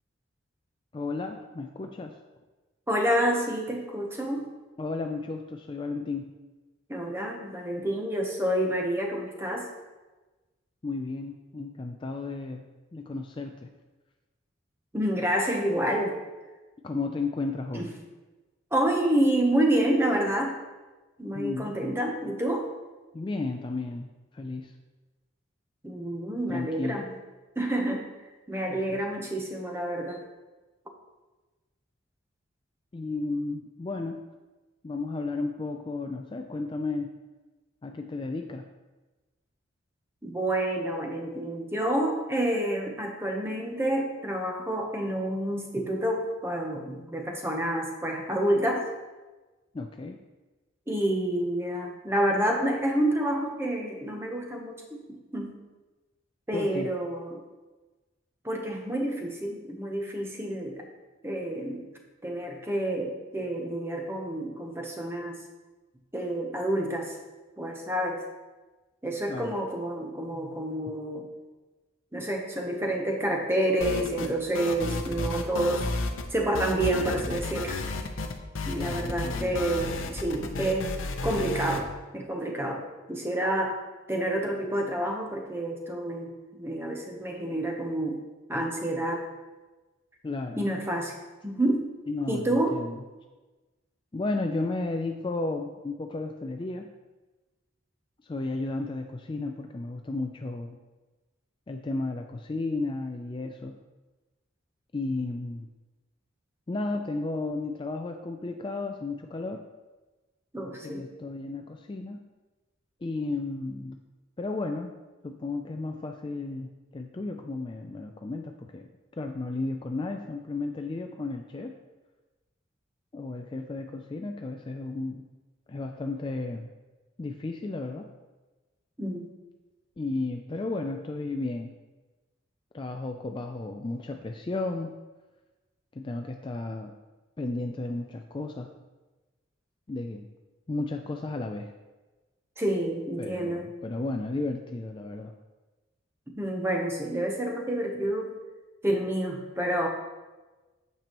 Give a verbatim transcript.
Hola, ¿me escuchas? Hola, sí, te escucho. Hola, mucho gusto, soy Valentín. Hola, Valentín, yo soy María, ¿cómo estás? Muy bien, encantado de, de conocerte. Gracias, igual. ¿Cómo te encuentras hoy? Hoy muy bien, la verdad, muy Mm, contenta. ¿Y tú? bien, también, feliz, Mm, me tranquilo. alegra. Me Ujú. alegra muchísimo, la verdad. Y mm, bueno, vamos a hablar un poco, no sé, cuéntame a qué te dedicas. Bueno, Valentín, yo eh, actualmente trabajo en un instituto bueno, de personas pues, adultas. Ok, Y eh, la verdad es un trabajo que no me gusta mucho, ¿por qué? pero porque es muy difícil, es muy difícil eh, tener que, que lidiar con, con personas eh, adultas, pues, ¿sabes? Eso es Claro, como, como, como, como, no sé, son diferentes caracteres, entonces no todos se portan bien, por así decirlo. Y la verdad es que sí, es complicado, es complicado. Quisiera tener otro tipo de trabajo porque esto me, me- a veces me genera como ansiedad y claro, no es fácil. Ujú. no, ¿Y lo tú? entiendo. Bueno, yo me dedico un poco a la hostelería, soy ayudante de cocina porque me gusta mucho el tema de la cocina y eso. Y mm, nada, tengo, mi trabajo es complicado, hace mucho calor Oh, porque sí. estoy en la cocina. Y, mm, pero bueno, supongo que es más fácil que el tuyo, como me, me lo comentas, porque claro, no lidio con nadie, simplemente lidio con el chef o el jefe de cocina, que a veces es, un- es bastante difícil, la verdad. Mm. Y, pero bueno, estoy bien. Trabajo co- bajo mucha presión, que tengo que estar pendiente de muchas cosas, de muchas cosas a la vez. Sí, entiendo. Pero, pero bueno, es divertido, la verdad. Mm, Bueno, sí, debe ser más divertido que el mío, pero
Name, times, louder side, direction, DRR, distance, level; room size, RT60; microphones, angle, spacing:
voice 1, 0.9-2.2 4.8-6.3 10.8-12.6 12.9-13.7 16.8-17.9 21.3-21.7 23.1-24.1 24.3-24.7 26.5-27.1 28.7-29.0 32.9-34.2 34.8-37.2 37.8-38.6 49.7-50.2 56.5-56.9 69.3-69.5 78.7-79.6 90.2-90.7 92.1-93.0 94.1-96.9 98.2-100.8 101.7-103.8 104.9-105.7 106.7-109.6 110.8-112.2 113.0-114.0 114.4-114.9 115.2-121.8 123.1-125.2 125.7-126.7 127.2-128.1 130.0-131.7 132.7-135.0 135.9-136.9 137.4-138.7 139.9-140.3 140.7-141.7 143.2-145.3, left 3 dB, 25° left, 4 dB, 0.3 m, -33 dB
voice 2, 2.9-4.5 6.9-9.7 14.9-16.1 17.7-17.9 18.7-20.5 21.2-22.7 25.8-27.2 27.6-28.1 28.5-30.2 40.2-48.8 50.9-55.0 55.3-55.5 56.5-57.4 58.4-60.8 61.2-61.9 62.2-65.4 66.1-67.2 67.6-68.2 69.0-71.2 72.1-75.9 76.3-77.8 78.7-80.9 81.2-82.8 83.1-83.8 84.1-88.2 88.5-89.3 90.6-91.1 91.4-91.9 92.3-92.8 110.5-111.1 129.0-129.3 142.6-143.7 146.4-148.3 148.8-149.9, right 1 dB, 10° right, 1 dB, 0.9 m, -28 dB
sound 1, 73.8-74.3 74.6-76.3 76.6-81.8, left 2 dB, 80° left, 0.7 m, -32 dB
8.8 x 6.7 x 3.0 m, 1.2 s
head